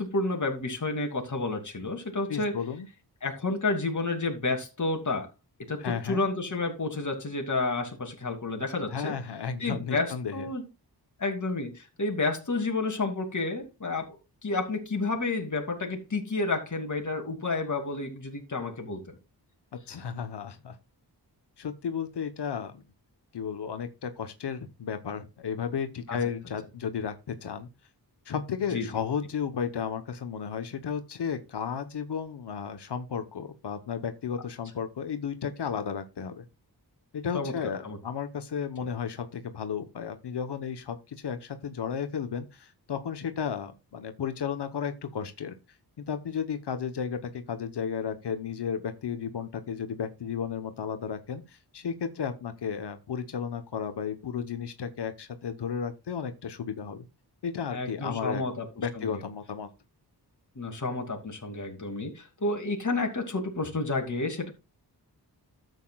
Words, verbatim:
গুরুত্বপূর্ণ ব্যাপ বিষয় নিয়ে কথা বলার ছিল। সেটা হচ্ছে প্লিজ বলুন। এখনকার জীবনের যে ব্যস্ততা, এটা তো হ্যাঁ, হ্যাঁ। চূড়ান্ত সীমায় পৌঁছে যাচ্ছে যেটা আশেপাশে খেয়াল করলে দেখা যাচ্ছে। হ্যাঁ, হ্যাঁ, এই একদম ব্যস্ত নিঃসন্দেহে। একদমই। তো এই ব্যস্ত জীবনের সম্পর্কে আ আপ কি আপনি কিভাবে এই ব্যাপারটাকে টিকিয়ে রাখেন বা এটার উপায় বা বলি যদি একটু আমাকে বলতেন? আচ্ছা। সত্যি বলতে এটা কি বলবো? অনেকটা কষ্টের ব্যাপার। এভাবে আচ্ছা, টিকায় যা আচ্ছা। যদি রাখতে চান, সবথেকে জি, জি, সহজ জি। যে উপায়টা আমার কাছে মনে হয় সেটা হচ্ছে কাজ এবং আ সম্পর্ক বা আপনার ব্যক্তিগত আচ্ছা। সম্পর্ক এই দুই টাকে আলাদা রাখতে হবে। এটা হচ্ছে চমৎকার, চমৎকার। আমার কাছে জি। মনে হয় সবথেকে ভালো উপায়। আপনি যখন এই সবকিছু একসাথে জড়ায়ে ফেলবেন, তখন সেটা মানে পরিচালনা করা একটু কষ্টের। কিন্তু আপনি যদি কাজের জায়গাটাকে কাজের জায়গায় রাখেন, নিজের ব্যক্তি জীবনটাকে যদি ব্যক্তি জীবনের মতো আলাদা রাখেন, সেই ক্ষেত্রে আপনাকে অ্যা পরিচালনা করা বা এই পুরো জিনিসটাকে একসাথে ধরে রাখতে অনেকটা সুবিধা হবে। এটা আরকি একদম আমার এক সহমত আপনার সঙ্গে। ব্যক্তিগত মতামত। না সহমত আপনার সঙ্গে একদমই। তো এখানে একটা ছোট প্রশ্ন জাগে সেটা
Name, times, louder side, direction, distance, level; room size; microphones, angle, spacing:
voice 1, 0.0-2.5 3.2-5.3 5.7-9.1 9.6-10.6 11.2-14.2 14.4-19.0 26.1-26.2 28.7-28.9 37.3-37.5 37.8-38.0 57.7-58.6 58.9-59.1 60.6-64.5, left 3 dB, 45° left, 2.8 m, -30 dB
voice 2, 2.3-2.9 5.8-6.2 8.9-10.5 19.7-20.8 21.6-22.8 23.3-27.7 28.2-36.4 37.1-45.6 46.0-57.1 57.4-58.4 58.8-59.7, left 7 dB, 80° left, 1.1 m, -33 dB
13.0 x 8.2 x 2.4 m
wide cardioid pair, 90°, 40 cm